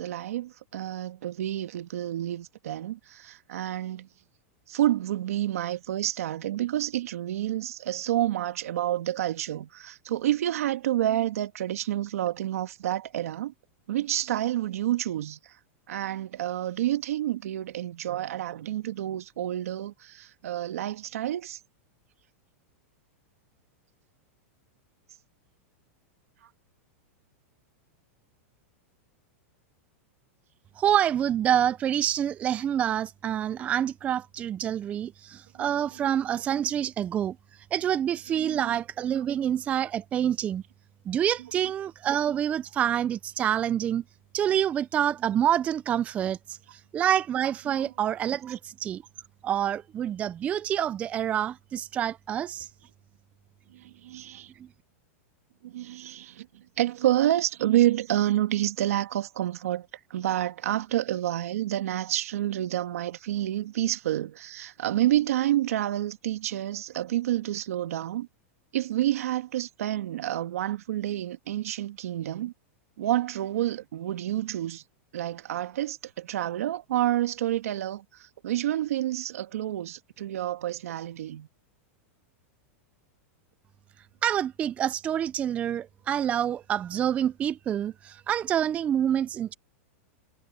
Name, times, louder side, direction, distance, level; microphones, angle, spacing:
voice 1, 0.0-4.1 4.7-13.5 13.9-15.6 15.9-21.6 26.4-26.5 35.6-35.7 38.3-38.8 47.7-47.9 53.7-54.5 55.6-68.3 68.7-72.5 73.0-74.8 75.1-81.5, right 13 dB, 85° right, 1.7 m, -29 dB
voice 2, 30.8-37.4 37.7-40.6 41.1-44.0 44.3-49.0 49.4-52.7 84.2-89.5, right 10 dB, 15° right, 0.3 m, -27 dB
supercardioid pair, 155°, 8 cm